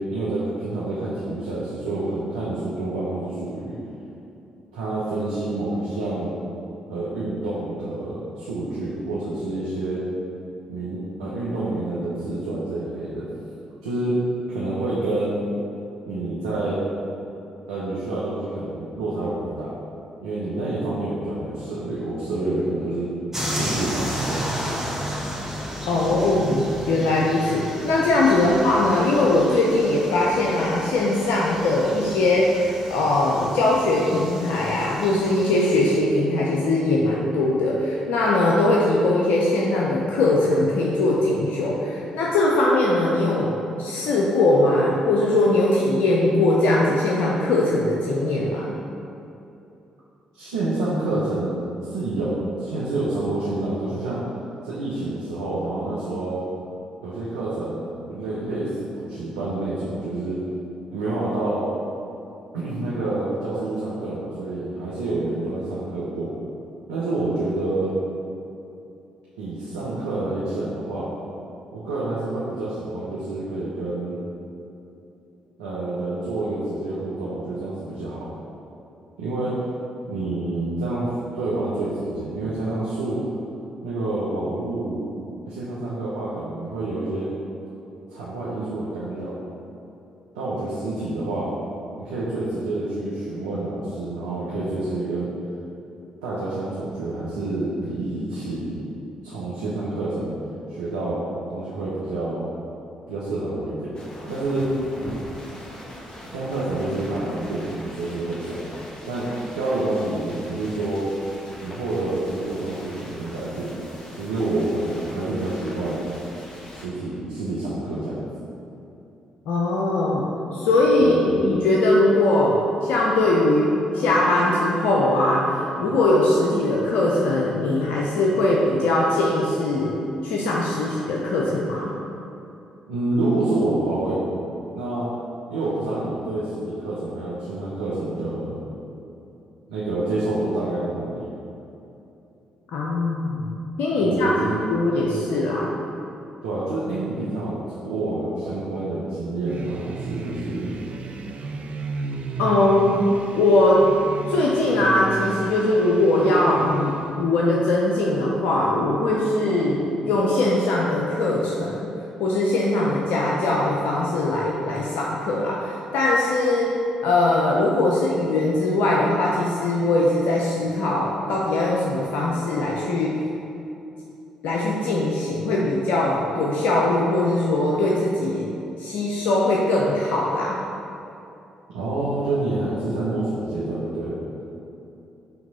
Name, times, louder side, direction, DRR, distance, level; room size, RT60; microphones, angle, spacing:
voice 1, 0.0-3.8 4.7-6.3 6.9-10.0 10.7-13.3 13.8-14.2 14.5-15.4 16.1-16.8 17.7-19.7 20.2-23.1 23.5-24.7 26.0-26.4 28.4-28.6 50.3-51.5 51.9-54.2 54.6-56.4 57.0-60.4 60.9-61.7 62.5-66.3 66.9-68.0 69.4-71.1 71.7-74.2 75.6-78.3 79.2-79.6 80.1-81.1 81.3-83.2 83.8-85.2 85.5-87.3 88.1-89.3 90.3-91.5 92.0-95.3 96.2-100.3 100.7-101.2 101.5-102.4 103.1-103.9 104.3-104.7 106.2-108.6 109.1-109.3 109.5-111.1 111.6-113.7 114.1-116.0 116.7-118.2 121.0-121.4 132.9-134.2 134.7-135.1 135.5-138.6 139.7-141.3 144.0-144.6 146.4-150.7 181.7-184.2, right 2 dB, 85° right, -8 dB, 0.8 m, -28 dB
sound 1, 23.3-36.0, equal, 10° right, 1.3 m, -33 dB
voice 2, 25.9-48.7 119.5-130.0 130.2-131.9 142.7-143.5 143.8-144.3 144.7-145.7 152.4-153.0 153.3-153.9 154.3-161.9 162.2-173.2 174.4-178.5 178.8-180.6, left 2 dB, 70° left, -3 dB, 0.5 m, -21 dB
sound 2, 103.9-116.8, equal, 30° left, 1.4 m, -41 dB
sound 3, 149.5-157.3, right 3 dB, 50° right, 0.5 m, -34 dB
5.8 x 3.0 x 5.3 m, 2.7 s
hypercardioid pair, 45°, 3 cm